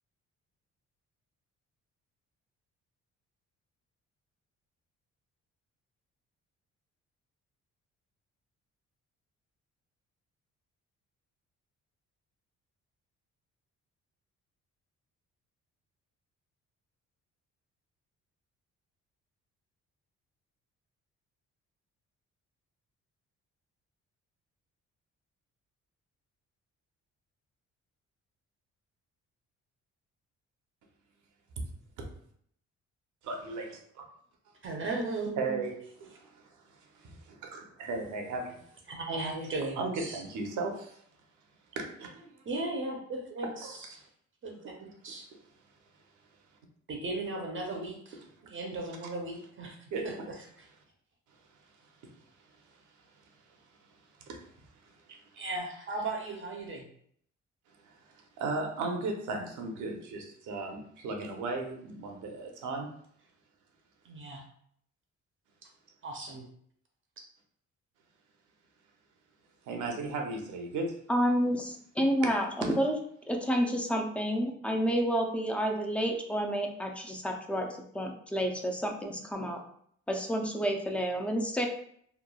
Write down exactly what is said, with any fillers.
Hello. Hey. Hey, mate. How? Hi, how are you doing? I'm good, thank you. Yourself? Yeah, yeah, good, thanks. Good, thanks. Beginning of another week, end of another week. Good. Yeah, how about you? How are you doing? Uh, I'm good, thanks. I'm good. Just um, plugging away one bit at a time. Yeah. Awesome. Hey, Maddie, how are you today? You good? I'm in and out. I've got to attend to something. I may well be either late or I may actually just have to write to the front later. Something's come up. I just wanted to wait for Leo. I'm going to stay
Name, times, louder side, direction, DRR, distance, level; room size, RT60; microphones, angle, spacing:
voice 1, 33.2-34.0 35.4-38.5 39.8-41.0 41.7-42.3 43.6-43.7 45.3-45.4 49.9-50.3 52.0-52.1 52.6-52.7 53.2-53.3 54.2-55.4 57.8-62.9 69.7-71.0, right 3 dB, 75° right, 2 dB, 0.7 m, -37 dB
voice 2, 34.6-35.6 38.9-40.2 42.5-44.0 44.4-45.2 46.9-48.2 48.5-49.8 50.0-50.1 55.4-56.9 64.0-64.4 66.0-66.4, right 2 dB, 45° right, 1 dB, 0.6 m, -36 dB
voice 3, 71.1-73.0 73.3-79.6 80.1-81.7, equal, 5° left, 3 dB, 0.4 m, -29 dB
3.0 x 2.2 x 2.2 m, 0.64 s
cardioid pair, 90°, 30 cm